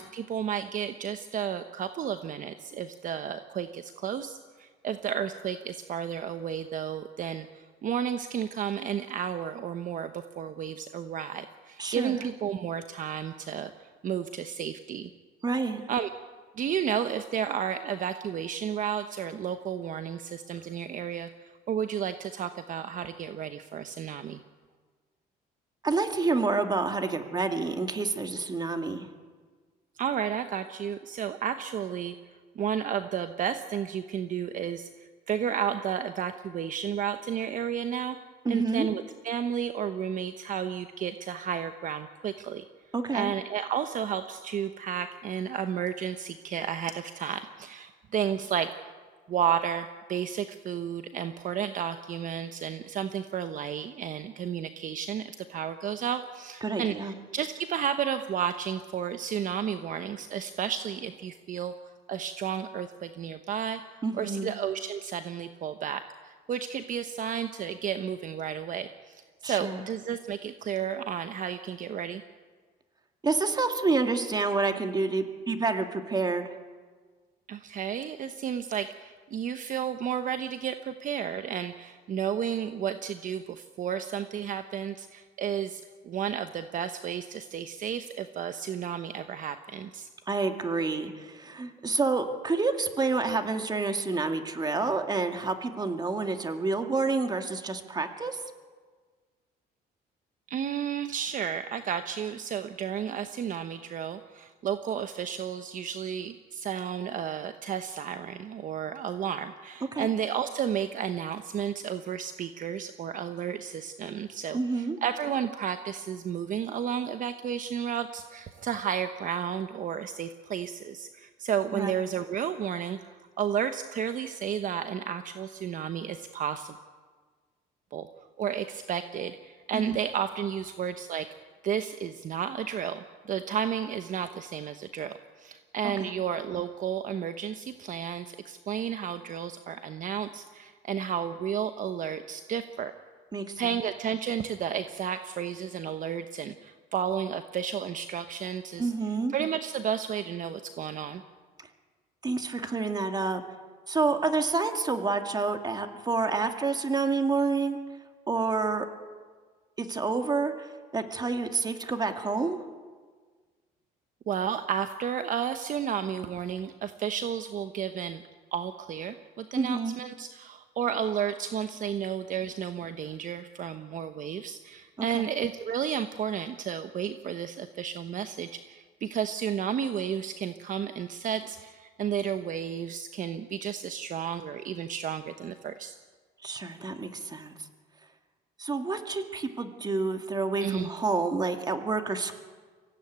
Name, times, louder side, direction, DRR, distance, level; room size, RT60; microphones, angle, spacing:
voice 1, 0.0-15.1 15.9-16.1 16.6-24.4 30.0-32.1 32.6-38.2 38.5-42.6 43.1-48.7 49.3-72.2 77.5-90.1 100.5-126.8 127.9-128.1 128.4-131.3 131.6-142.9 143.6-148.9 149.3-151.2 164.3-168.2 168.5-185.9 190.6-190.9, right 8 dB, 50° right, 9 dB, 0.9 m, -32 dB
voice 2, 11.8-12.3 15.4-15.8 25.8-29.1 38.4-38.9 42.9-43.3 56.6-57.1 64.0-64.5 69.4-69.8 73.2-76.5 90.3-98.4 109.9-110.1 114.5-115.0 121.7-121.9 129.7-130.0 136.0-136.1 143.3-143.7 148.8-149.3 152.2-153.4 153.9-157.8 158.3-158.9 159.8-162.6 169.5-170.0 175.0-175.3 186.4-187.5 188.6-192.4, right 3 dB, 25° right, 6 dB, 2.3 m, -28 dB
24.5 x 16.0 x 9.4 m, 1.5 s
cardioid pair, 110°, 17 cm